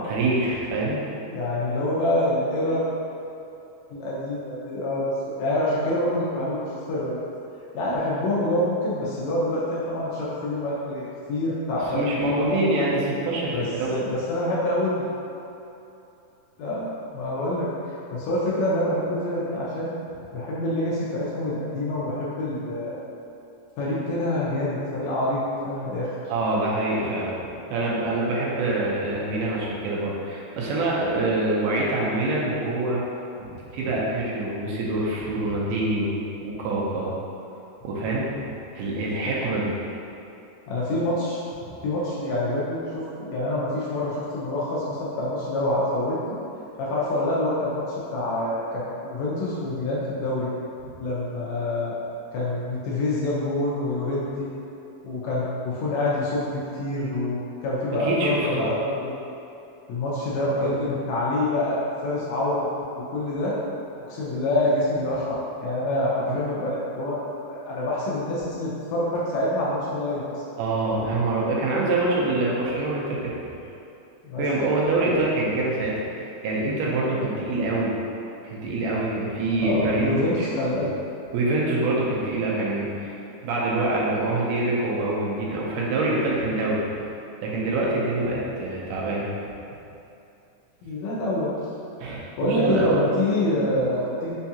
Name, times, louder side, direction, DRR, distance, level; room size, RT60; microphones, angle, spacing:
voice 1, 0.0-1.0 11.9-13.9 26.3-33.0 33.4-33.5 33.7-36.2 36.4-37.1 37.8-38.3 38.8-39.8 58.0-58.7 60.4-60.7 66.3-66.4 70.6-73.3 74.4-77.9 78.4-80.3 80.7-80.8 81.3-83.1 83.4-86.8 87.4-89.3 92.0-93.0, right 2 dB, 80° right, -4 dB, 2.1 m, -25 dB
voice 2, 1.3-2.8 3.9-7.2 7.7-13.0 13.5-15.1 16.6-20.0 20.3-23.0 23.8-26.1 40.7-41.4 41.8-46.2 46.8-50.5 51.0-51.9 52.3-54.5 55.0-59.2 59.9-62.7 63.0-63.6 64.0-67.2 67.5-70.4 74.2-74.4 77.0-77.4 79.6-80.9 88.2-88.5 90.8-91.6 92.4-94.4, left 1 dB, 80° left, -7 dB, 1.6 m, -26 dB
5.3 x 2.3 x 2.7 m, 2.8 s
omnidirectional pair, 3.7 m